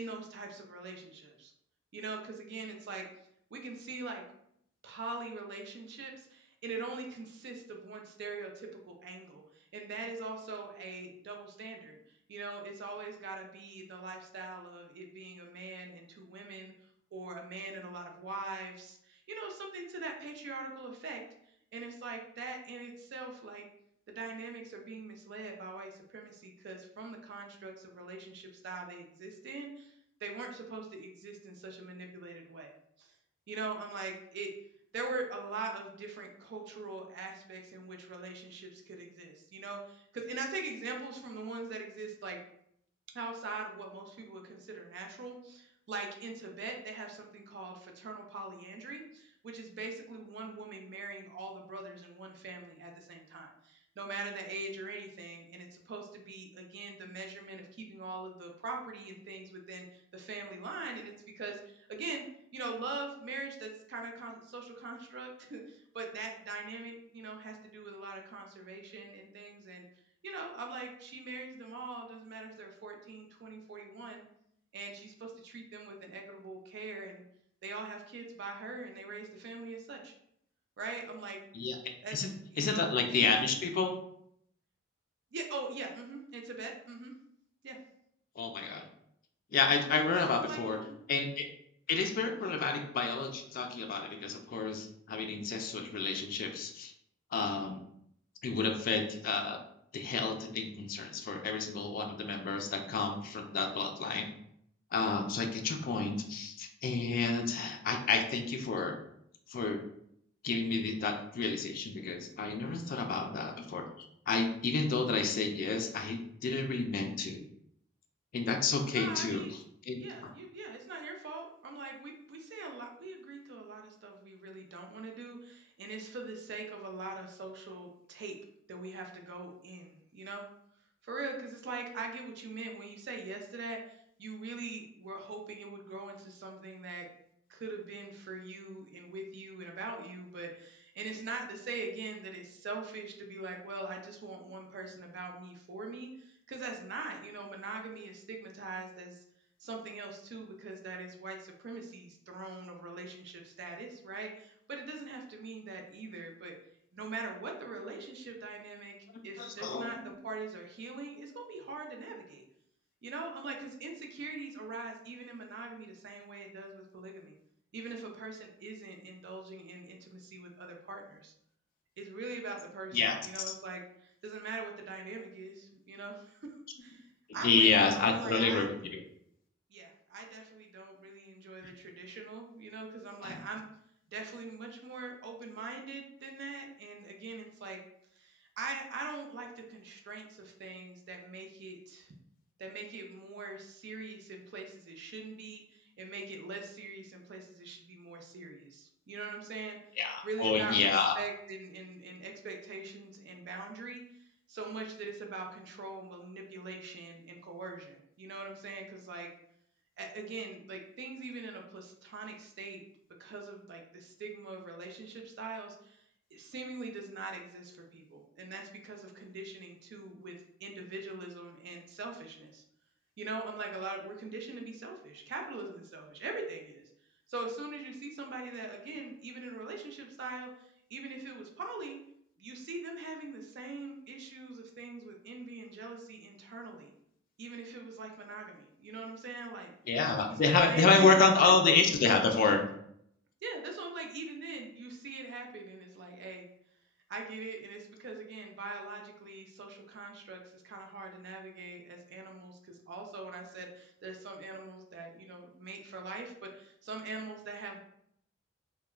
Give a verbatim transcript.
in those types of relationships. You know, because again, it's like we can see like poly relationships and it only consists of one stereotypical angle, and that is also a double standard. You know, it's always got to be the lifestyle of it being a man and two women, or a man and a lot of wives, you know, something to that patriarchal effect. And it's like that in itself, like the dynamics are being misled by white supremacy, because from the constructs of relationship style they exist in, they weren't supposed to exist in such a manipulated way. You know, I'm like it there were a lot of different cultural aspects in which relationships could exist, you know? Cuz and I take examples from the ones that exist like outside of what most people would consider natural. Like in Tibet, they have something called fraternal polyandry, which is basically one woman marrying all the brothers in one family at the same time, no matter the age or anything. And it's supposed to be, again, the measurement of keeping all of the property and things within the family line. And it's because, again, you know, love, marriage, that's kind of con- social construct, but that dynamic, you know, has to do with a lot of conservation and things. And you know, I'm like, she marries them all. Doesn't matter if they're fourteen, twenty, forty-one. And she's supposed to treat them with an equitable care. And they all have kids by her and they raise the family as such. Right? I'm like, Yeah, is it that's, you is it know, uh, like the Amish people? yeah. Oh, yeah. hmm In Tibet. hmm Yeah. Oh my god. Yeah, I I read Yeah. about I'm like, before, and it, it is very problematic biology talking about it because, of course, having incestuous relationships, um, it would affect uh, the health and concerns for every single one of the members that come from that bloodline. Um, so I get your point, and I, I thank you for for giving me the, that realization because I never thought about that before. I even though that I say yes, I didn't really meant to, and that's nah, okay I too. mean, It, yeah, you, yeah, it's not your fault. I'm like, we we say a lot, we agree to a lot of stuff we really don't want to do, and it's for the sake of a lot of social tape that we have to go in, you know? For real, because it's like I get what you meant when you say yes to that. You really were hoping it would grow into something that could have been for you and with you and about you, but and it's not to say again that it's selfish to be like, well, I just want one person about me for me, because that's not, you know, monogamy is stigmatized as something else too, because that is white supremacy's throne of relationship status, right? But it doesn't have to mean that either. But no matter what the relationship dynamic, if there's not the parties are healing, it's gonna be hard to navigate. You know, I'm like, because insecurities arise even in monogamy the same way it does with polygamy. Even if a person isn't indulging in intimacy with other partners, it's really about the person. You know, it's yes, like doesn't matter what the dynamic is. You know, I wouldn't. yes, I I'm like totally agree I with you. yeah, I definitely don't really enjoy the traditional, you know, because I'm like, I'm definitely much more open minded than that. And again, it's like, I, I don't like the constraints of things that make it that make it more serious in places it shouldn't be, and make it less serious in places it should be more serious. You know what I'm saying? Yeah. Really Oh about yeah. respect and, and, and expectations and boundary, so much that it's about control, manipulation, and coercion. You know what I'm saying? Because like a- again, like things even in a platonic state, because of like the stigma of relationship styles, it seemingly does not exist for people. And that's because of conditioning too, with individualism and selfishness. You know, I'm like, a lot of we're conditioned to be selfish. Capitalism is selfish. Everything is. So as soon as you see somebody that, again, even in a relationship style, even if it was poly, you see them having the same issues of things with envy and jealousy internally, even if it was like monogamy. You know what I'm saying? Like Yeah, you they see the haven't they same haven't worked on all the issues they had before. yeah, that's what I'm like. Even then, you see it happen, and it's like, hey, I get it, and it's because again, biologically, social constructs is kind of hard to navigate as animals. Because also, when I said there's some animals that you know mate for life, but some animals that have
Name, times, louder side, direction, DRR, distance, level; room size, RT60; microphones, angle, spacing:
voice 1, 0.0-1.5 1.9-3.1 3.5-4.2 4.8-16.7 17.1-21.2 21.7-23.7 24.1-30.0 30.2-32.7 33.0-33.1 33.5-34.5 34.9-42.4 43.1-62.2 62.5-69.8 70.2-74.2 74.7-77.2 77.6-80.1 80.8-81.4 82.0-83.5 85.3-87.1 87.6-87.8 89.7-91.1 118.9-119.6 120.0-128.4 128.7-130.5 131.0-137.1 137.5-149.2 149.6-156.5 156.9-159.0 159.2-162.4 163.0-167.3 167.7-171.3 172.0-177.1 177.3-178.7 179.7-183.6 184.1-187.8 188.2-192.1 192.6-199.8 200.2-204.0 204.5-209.3 210.0-212.8 213.2-216.0 216.3-222.6 223.2-226.8 227.3-232.0 232.4-236.9 237.4-239.7 240.3-241.5 243.4-246.5 247.1-257.8, right 3 dB, 65° right, 3 dB, 0.4 m, -43 dB
voice 2, 81.5-82.3 82.6-83.9 88.4-88.8 89.5-90.8 91.1-91.5 91.9-96.9 97.3-97.8 98.4-99.6 99.9-104.3 104.9-109.0 109.5-109.8 110.4-113.8 114.3-117.4 118.3-119.4 119.9-120.0 159.4-160.2 172.9-173.5 177.4-179.0 183.2-183.4 200.0-201.1 239.9-242.6, left 4 dB, 50° left, 4 dB, 0.3 m, -29 dB
2.3 x 2.1 x 2.9 m, 0.70 s
head